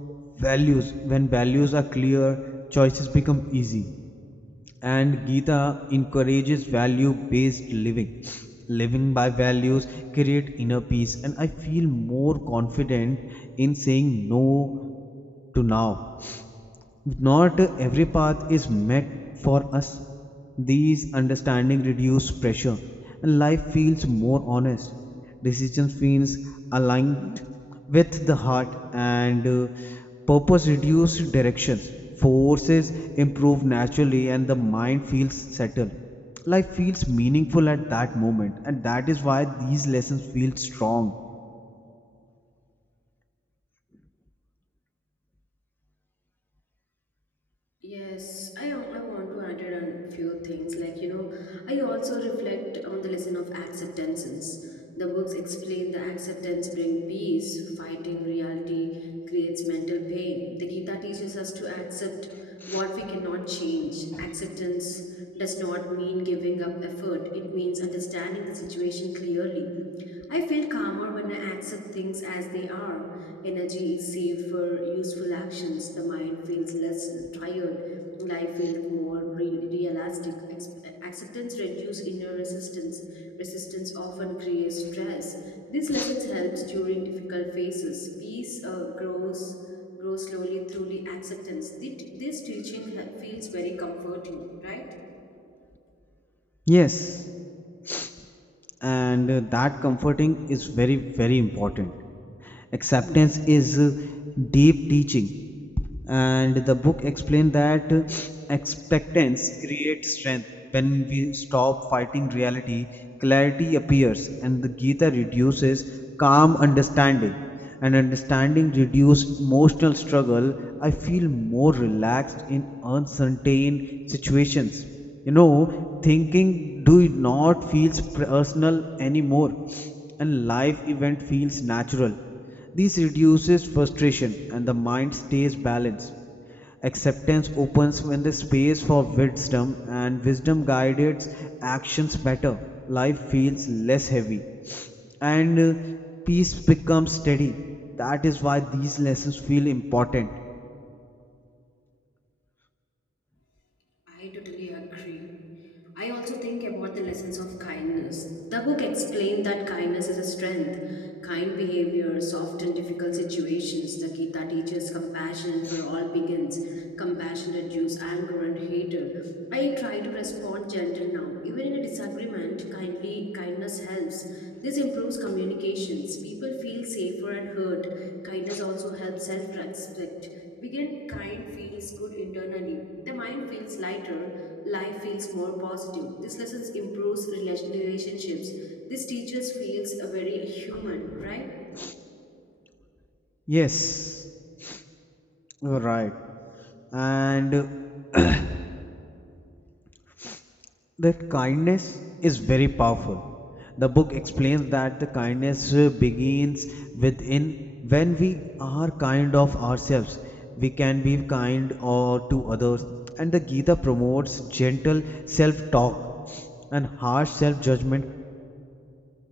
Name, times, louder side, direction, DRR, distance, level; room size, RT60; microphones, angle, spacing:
voice 1, 0.4-2.4 2.7-3.9 4.8-14.7 15.5-16.4 17.1-19.0 19.4-20.0 20.6-22.8 23.1-24.9 25.4-26.4 26.7-27.4 27.9-31.9 32.2-35.9 36.5-41.1 62.6-62.8 85.9-86.1 96.7-97.3 97.9-98.1 98.8-101.9 102.4-105.3 106.1-110.4 110.7-117.4 117.8-120.5 120.8-123.8 124.1-124.8 125.3-129.9 130.2-132.2 132.7-136.1 136.8-142.6 142.9-144.9 145.2-145.8 146.3-147.6 148.0-150.3 165.7-165.8 178.5-178.6 191.8-191.9 193.5-194.2 194.6-194.8 195.6-196.1 196.9-197.7 198.1-198.5 200.2-200.4 201.0-203.2 203.6-207.5 207.8-210.2 210.6-212.9 213.2-215.9 216.3-218.1, left 1 dB, 10° left, 10 dB, 0.6 m, -22 dB
voice 2, 47.8-54.6 55.0-65.0 65.3-69.7 70.1-77.8 78.2-80.4 80.8-89.5 90.0-94.8 154.1-155.3 156.0-169.2 169.5-180.1 180.6-184.3 184.6-188.5 188.9-191.5, left 1 dB, 70° left, 2 dB, 4.0 m, -31 dB
28.5 x 28.5 x 7.4 m, 2.7 s
head